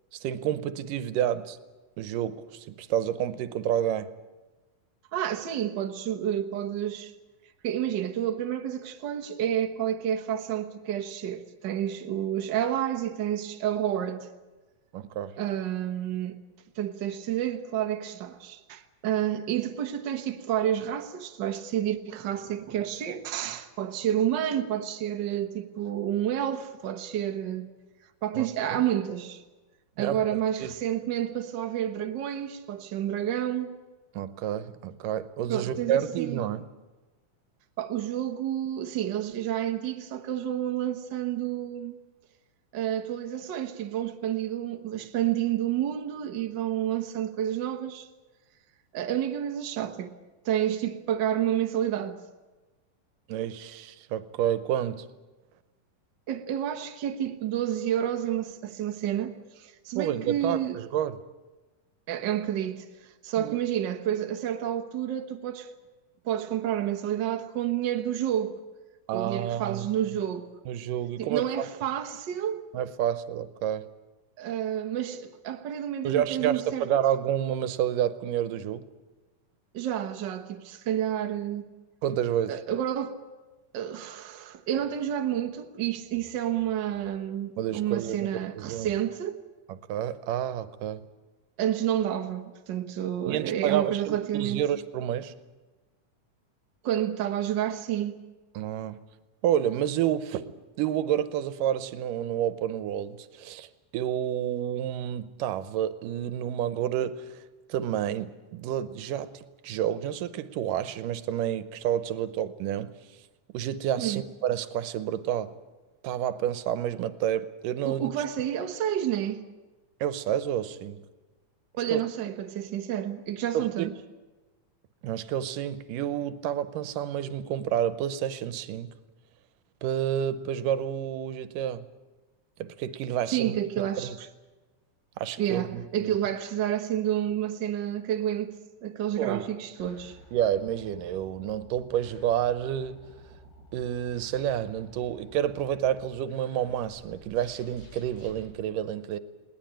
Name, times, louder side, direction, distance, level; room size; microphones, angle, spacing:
voice 1, 0.1-1.6 2.0-4.1 14.9-15.4 28.3-28.8 30.0-30.2 30.6-30.7 34.2-36.6 53.3-55.1 60.0-61.2 63.4-63.6 69.1-69.9 70.7-71.7 72.7-73.9 76.0-78.8 82.0-82.5 87.6-88.9 89.7-91.0 93.3-95.3 98.6-99.0 99.4-100.5 100.8-107.4 107.7-109.3 109.6-112.9 113.5-115.5 116.0-118.1 120.0-121.0 121.9-122.0 123.5-123.9 125.0-128.9 129.8-131.9 132.6-134.2 135.2-136.2 139.2-139.5 140.3-143.1 143.7-149.2, right 10 dB, 85° right, 2.5 m, -29 dB
voice 2, 5.1-7.1 7.6-14.3 15.4-16.4 16.7-27.7 28.2-29.4 30.0-33.7 35.5-36.4 37.8-42.0 42.7-48.1 48.9-50.1 50.4-52.2 56.3-60.8 62.1-62.9 63.2-65.7 66.2-68.6 69.1-70.5 71.2-72.6 74.4-76.9 79.7-81.7 82.5-83.2 83.7-89.4 91.6-94.7 96.8-98.2 114.0-114.2 117.8-119.5 121.8-124.0 133.3-134.3 135.4-140.2, right 10 dB, 50° right, 1.4 m, -30 dB
sound 1, 139.7-148.5, right 1 dB, 55° left, 9.2 m, -51 dB
21.0 x 18.5 x 8.9 m
omnidirectional pair, 3.7 m